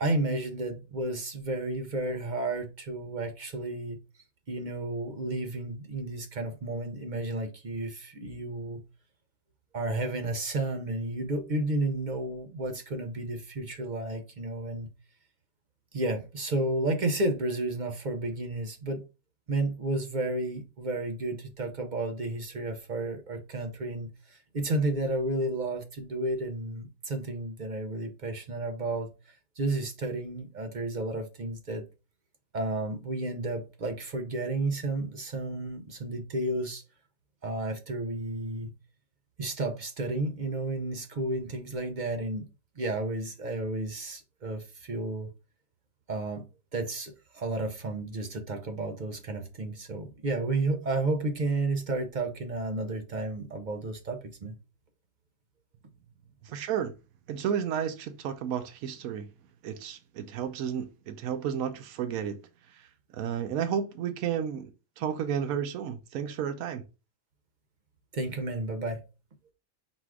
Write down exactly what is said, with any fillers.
I imagine that was very, very hard to actually, you know, live in, in this kind of moment. Imagine like if you are having a son and you don't you didn't know what's gonna be the future like, you know, and yeah. So like I said, Brazil is not for beginners, but man, was very, very good to talk about the history of our, our country, and it's something that I really love to do it, and something that I really passionate about. Just studying, uh, there's a lot of things that um, we end up like forgetting some some some details uh, after we stop studying, you know, in school and things like that. And yeah, I always I always uh, feel uh, that's a lot of fun just to talk about those kind of things. So yeah, we I hope we can start talking another time about those topics, man. For sure. It's always nice to talk about history. It's it helps us it helps us not to forget it. Uh, and I hope we can talk again very soon. Thanks for your time. Thank you, man. Bye bye.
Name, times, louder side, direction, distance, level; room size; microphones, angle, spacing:
voice 1, 0.0-4.0 4.5-8.8 9.7-14.9 15.9-19.0 19.5-31.8 32.5-36.8 37.4-38.7 39.4-42.5 42.8-45.3 46.1-46.4 46.7-54.6 68.1-69.0, right 2 dB, 50° right, 0.6 m, -32 dB
voice 2, 56.4-57.0 57.3-59.3 59.6-62.4 62.7-62.9 63.1-64.7 65.0-66.8, right 8 dB, 85° right, 1.0 m, -32 dB
4.1 x 2.4 x 4.6 m
omnidirectional pair, 1.5 m